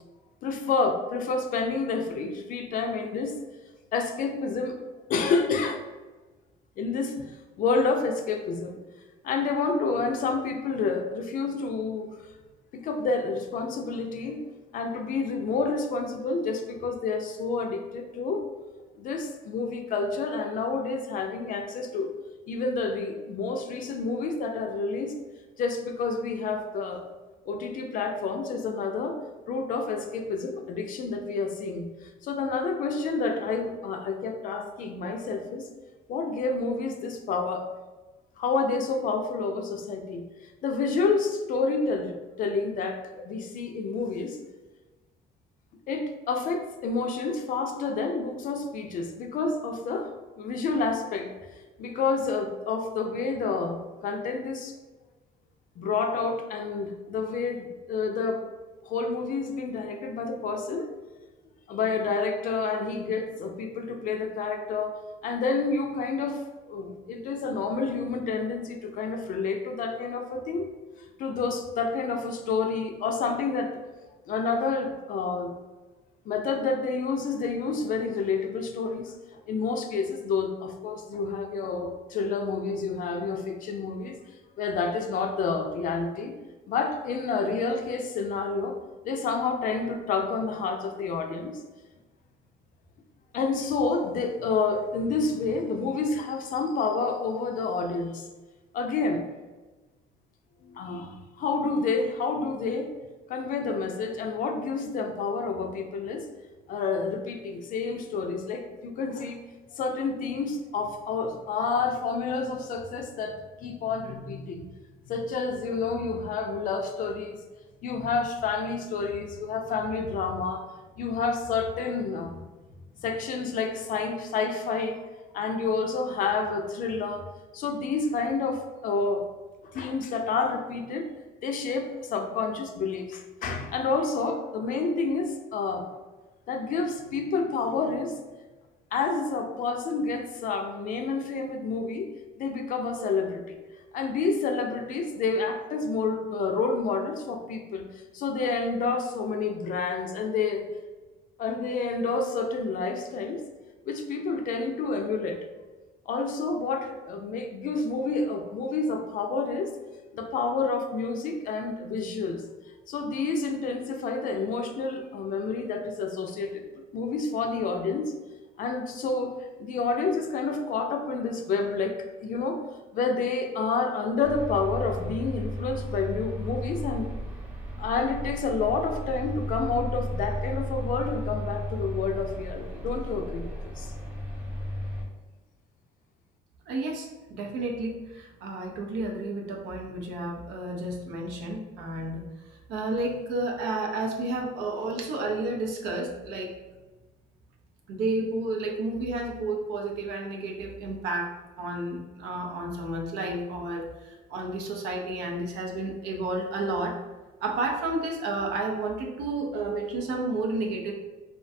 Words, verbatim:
prefer prefer spending their free, free time in this escapism, in this world of escapism, and they want to, and some people re- refuse to pick up their responsibility and to be re- more responsible just because they are so addicted to this movie culture, and nowadays having access to even the re- most recent movies that are released just because we have the O T T platforms is another root of escapism addiction that we are seeing. So the another question that I uh, I kept asking myself is, what gave movies this power? How are they so powerful over society? The visual storytelling that we see in movies, it affects emotions faster than books or speeches because of the visual aspect, because uh, of the way the content is brought out, and the way uh, the whole movie is being directed by the person, by a director, and he gets uh, people to play the character, and then you kind of uh, it is a normal human tendency to kind of relate to that kind of a thing, to those that kind of a story or something. That another uh, method that they use is they use very relatable stories in most cases, though of course you have your thriller movies, you have your fiction movies where that is not the reality, but in a real case scenario they somehow tend to tug on the hearts of the audience. And so they, uh, in this way the movies have some power over the audience. Again, uh, how do they how do they convey the message, and what gives them power over people is uh, repeating same stories. Like you can see certain themes of our, our formulas of success that keep on repeating, such as, you know, you have love stories, you have family stories, you have family drama, you have certain uh, sections like sci- sci-fi, and you also have a thriller. So these kind of uh, themes that are repeated, they shape subconscious beliefs. And also the main thing is uh, that gives people power is, as a person gets um, name and fame with movie, they become a celebrity, and these celebrities, they act as more uh, role models for people. So they endorse so many brands, and they and they endorse certain lifestyles which people tend to emulate. Also, what uh, make, gives movie uh, movies a power is the power of music and visuals. So these intensify the emotional uh, memory that is associated with movies for the audience, and so the audience is kind of caught up in this web, like, you know, where they are under the power of being influenced by mu- movies, and and it takes a lot of time to come out of that kind of a world and come back to the world of reality. Don't you agree with this? Uh, yes, definitely. Uh, I totally agree with the point which you have uh, just mentioned. And uh, like uh, uh, as we have uh, also earlier discussed, like they both, like movie has both positive and negative impact on uh, on someone's life or on the society, and this has been evolved a lot. Apart from this, uh, I wanted to uh, mention some more negative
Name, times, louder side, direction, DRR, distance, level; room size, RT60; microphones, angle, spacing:
voice 1, 0.4-3.4 3.9-4.8 5.1-5.8 6.8-8.8 9.2-12.1 12.7-14.4 14.7-18.5 19.0-22.1 22.5-25.1 25.6-27.0 27.5-29.2 29.5-31.9 32.2-35.7 36.1-37.6 38.4-44.4 45.9-50.1 50.4-51.3 51.8-54.7 55.8-58.4 58.8-60.9 61.7-65.0 65.2-66.4 66.7-70.7 71.2-73.8 74.3-75.5 76.3-79.1 79.5-84.2 84.6-86.3 86.7-88.8 89.0-91.6 93.3-98.2 98.7-99.2 100.6-102.9 103.3-106.3 106.7-109.4 109.7-114.7 115.1-117.4 117.8-120.7 121.0-122.4 123.0-125.0 125.3-127.3 127.5-129.3 129.7-131.1 131.4-135.9 136.5-138.2 138.9-142.1 142.4-143.6 143.9-147.9 148.1-150.7 151.4-153.4 153.9-155.4 156.1-159.7 160.1-162.4 162.9-166.6 166.9-168.1 168.6-172.6 172.9-177.1 177.8-183.9, left 4 dB, 55° left, 5 dB, 0.4 m, -29 dB
sound 1, 174.2-185.0, equal, 10° right, 0.7 m, -34 dB
voice 2, 186.7-192.3 192.7-196.5 197.9-201.3 201.6-207.0 207.4-210.9, right 2 dB, 90° right, 1 dB, 0.5 m, -31 dB
2.4 x 2.2 x 2.5 m, 1.2 s
cardioid pair, 110°, 17 cm